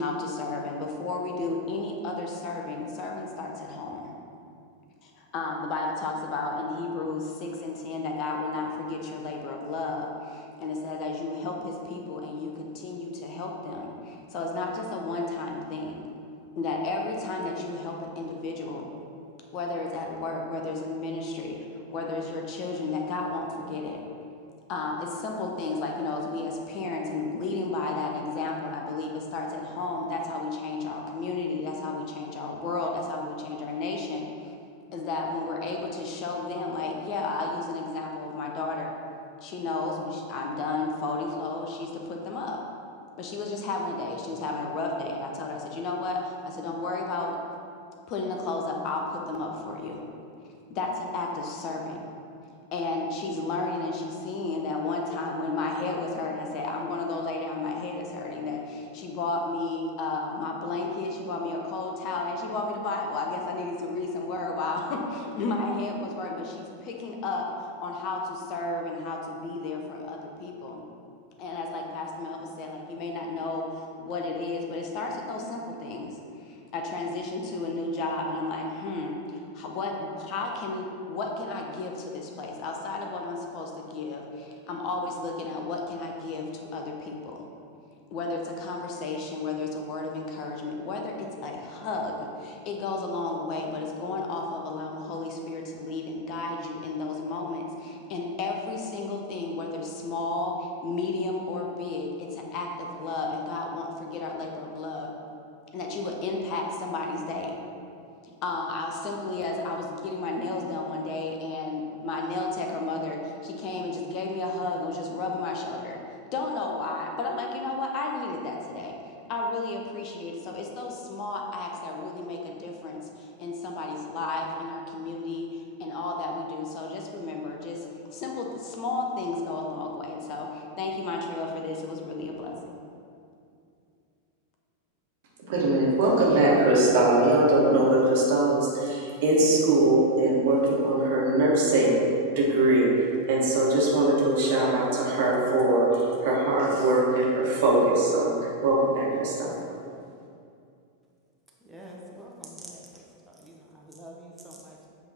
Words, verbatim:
how to serve, and before we do any other serving, serving starts at home. Um, the Bible talks about in Hebrews six and ten that God will not forget your labor of love. And it says as you help his people and you continue to help them. So it's not just a one-time thing. That every time that you help an individual, whether it's at work, whether it's in ministry, whether it's your children, that God won't forget it. Um, it's simple things like, you know, as we as parents and leading by that example, and I believe it starts at home. That's how we change our community. That's how we change our world. That's how we change our nation. Is that when we're able to show them, like, yeah, I'll use an example of my daughter. She knows when she, I'm done folding clothes, she used to put them up. But she was just having a day. She was having a rough day. And I told her, I said, you know what? I said, don't worry about putting the clothes up. I'll put them up for you. That's an act of serving. And she's learning and she's seeing that one time when my head was hurting, I said, I'm going to go lay down, my head is hurting. That she bought me uh, my blanket, she bought me a cold towel, and she bought me the Bible. I guess I needed to read some word while my head was hurting, but she's picking up on how to serve and how to be there for other people. And as like Pastor Melvin said, like you may not know what it is, but it starts with those simple things. I transitioned to a new job and I'm like, hmm, what, how can, what can I give to this place? Outside of what I'm supposed to give, I'm always looking at what can I give to other people? Whether it's a conversation, whether it's a word of encouragement, whether it's a hug, it goes a long way, but it's going off of allowing the Holy Spirit to lead and guide you in those moments. And every single thing, whether it's small, medium, or big, it's an act of love, and God won't forget our labor of love, and that you will impact somebody's day. Um, I was simply, as I was getting my nails done one day, and my nail tech, her mother, she came and just gave me a hug and was just rubbing my shoulder. Don't know why, but I'm like, you know what? I needed that today. I really appreciate it. So it's those small acts that really make a difference in somebody's life, in our community, and all that we do. So just remember, just simple, small things go a long way. So thank you, Montreal, for this. It was really a blessing. Wait a minute. Welcome back, Christelle. I don't know that Christelle was in school and working on her nursing degree. And so just wanted to do a shout out to her for her hard work and her focus. So welcome back, Christelle. Yes, welcome. You know, I love you so much.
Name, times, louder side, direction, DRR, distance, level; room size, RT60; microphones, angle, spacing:
voice 1, 0.0-4.2 5.0-16.1 16.6-18.9 19.5-21.6 21.9-24.0 24.7-34.5 34.9-38.9 39.4-42.6 43.2-47.4 48.1-50.0 50.7-52.1 52.7-70.8 71.4-87.5 88.1-105.2 105.7-107.6 108.4-116.0 116.3-127.9 128.1-132.7, left 3 dB, 40° left, 1 dB, 0.7 m, -33 dB
voice 2, 135.5-142.0 142.4-142.9 143.3-149.5, right 2 dB, 55° right, -4 dB, 1.4 m, -22 dB
voice 3, 151.7-152.8 153.4-153.6 153.9-154.9, right 1 dB, 5° right, -4 dB, 1.1 m, -45 dB
7.8 x 3.5 x 4.2 m, 2.5 s
figure-of-eight pair, 90°, 0 cm